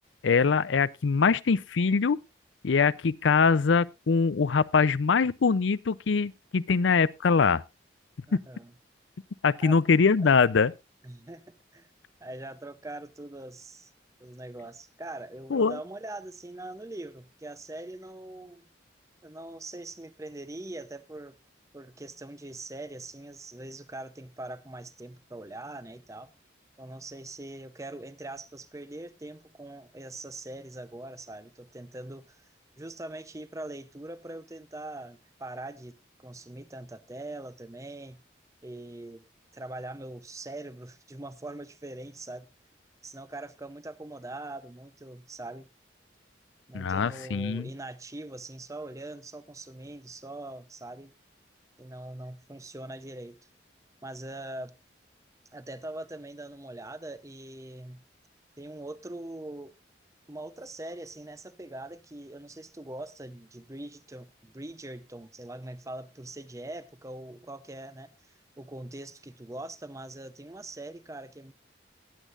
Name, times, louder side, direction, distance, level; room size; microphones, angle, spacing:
voice 1, 0.2-2.2 2.6-7.6 8.3-8.4 9.4-10.7 15.5-15.8 46.7-47.7, left 5 dB, 85° left, 0.5 m, -23 dB
voice 2, 8.3-8.7 9.6-9.8 10.2-10.4 11.0-11.9 12.2-13.9 14.2-18.7 19.2-21.4 21.7-26.3 26.8-32.5 32.8-35.9 36.2-38.2 38.6-39.2 39.5-42.5 43.0-45.7 46.7-51.1 51.8-53.4 54.0-54.8 55.5-58.0 58.6-59.7 60.3-68.1 68.6-71.5, right 2 dB, 15° right, 0.7 m, -42 dB
19.0 x 8.4 x 2.5 m
head